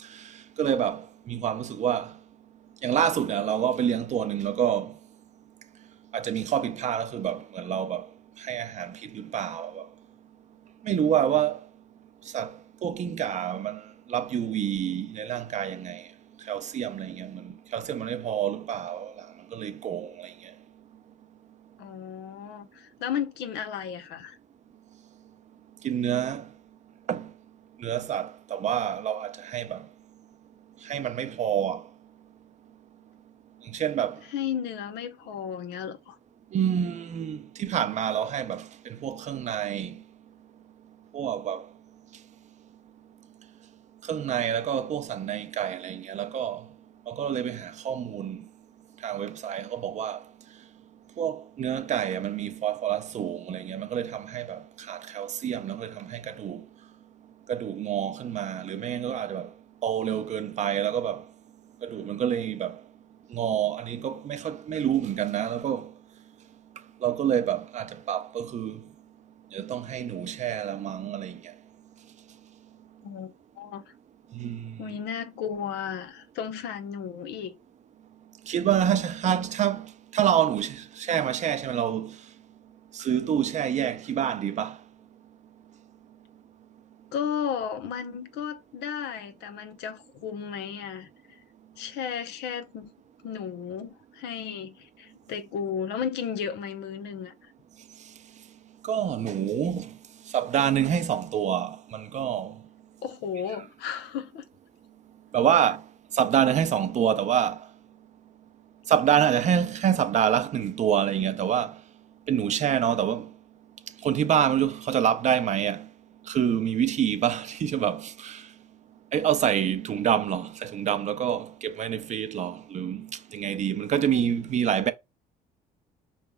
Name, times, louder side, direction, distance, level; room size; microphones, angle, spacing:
voice 1, 0.6-2.1 2.8-4.9 6.1-8.1 8.4-9.8 10.8-11.6 12.3-12.5 12.8-13.8 14.1-16.1 16.5-19.1 19.5-20.5 25.8-26.5 27.1-27.3 27.8-29.8 30.8-31.8 33.7-34.2 36.5-40.0 41.1-41.7 44.0-46.6 47.1-48.4 49.0-50.2 51.2-56.6 57.5-59.5 59.8-61.2 61.8-62.8 63.3-65.9 67.0-68.8 69.5-71.4 74.3-75.0 78.5-79.9 80.1-82.2 82.9-84.8 98.8-99.9 100.3-102.5 105.3-105.8 106.1-107.6 108.9-111.8 112.3-113.3 114.0-115.9 116.3-118.4 119.1-123.1 123.3-124.9, right 9 dB, 45° right, 0.5 m, -27 dB
voice 2, 21.8-24.4 34.3-36.2 73.0-73.8 74.8-77.5 87.1-91.1 91.8-92.9 93.2-97.3 103.0-104.4, left 8 dB, 85° left, 0.8 m, -34 dB
5.5 x 3.2 x 2.2 m
cardioid pair, 110°, 17 cm